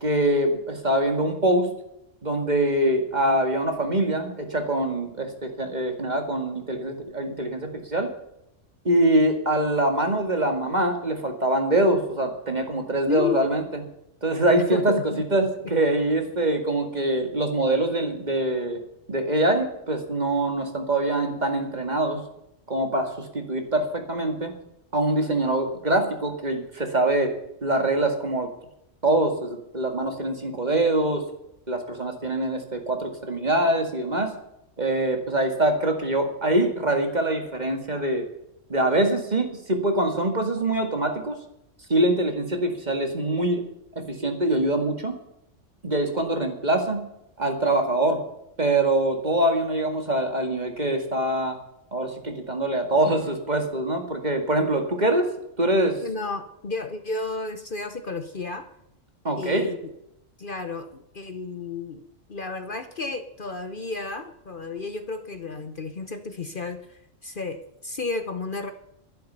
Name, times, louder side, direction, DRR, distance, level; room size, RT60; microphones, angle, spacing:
voice 1, 0.0-1.7 2.2-8.1 8.8-13.6 14.2-15.0 15.3-18.8 19.1-22.2 22.7-24.5 24.9-27.3 27.6-28.5 29.0-31.2 31.7-34.4 34.8-38.3 38.7-41.4 41.9-43.6 44.0-45.2 45.8-47.0 47.4-48.2 48.6-51.6 51.9-55.3 55.6-56.0 59.2-59.7, right 1 dB, 35° right, 4 dB, 2.2 m, -24 dB
voice 2, 13.1-13.4 14.6-15.5 56.0-58.7 59.4-59.8 60.4-62.0 62.3-68.7, left 4 dB, 45° left, 9 dB, 1.1 m, -32 dB
11.5 x 11.0 x 6.8 m, 0.81 s
omnidirectional pair, 1.3 m